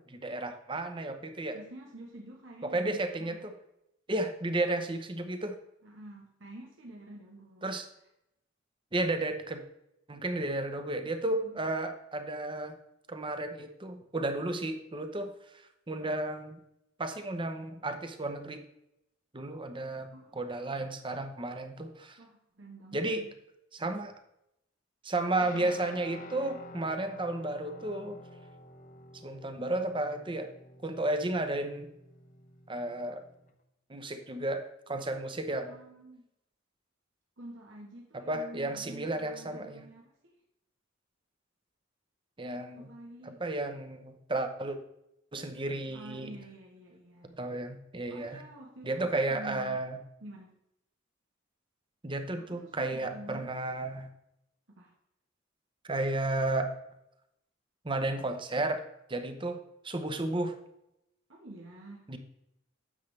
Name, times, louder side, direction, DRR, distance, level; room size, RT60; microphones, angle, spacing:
voice 1, 0.0-1.6 2.6-3.4 4.1-5.6 7.6-7.9 8.9-9.6 10.1-12.8 13.1-15.3 15.9-16.6 17.0-18.6 19.3-22.2 22.9-23.2 23.7-24.1 25.0-28.2 29.2-30.5 30.8-31.9 32.7-33.2 33.9-35.7 38.1-39.8 42.4-42.9 43.2-44.8 45.3-46.3 47.4-48.4 48.8-50.0 52.0-54.1 55.8-56.7 57.8-58.8 59.1-59.6 59.8-60.6 62.1-62.2, right 2 dB, 25° right, 7 dB, 0.9 m, -33 dB
voice 2, 1.5-3.6 5.8-7.7 11.4-11.6 20.1-20.4 22.2-23.3 25.4-25.8 35.7-36.3 37.4-40.4 42.7-43.4 45.8-47.4 48.1-49.8 50.2-50.6 52.4-53.5 54.7-54.9 61.3-62.0, right 1 dB, 70° right, -2 dB, 1.5 m, -48 dB
Guitar, 25.4-33.5, left 2 dB, 45° left, 0.9 m, -50 dB
9.9 x 7.2 x 3.3 m, 0.82 s
head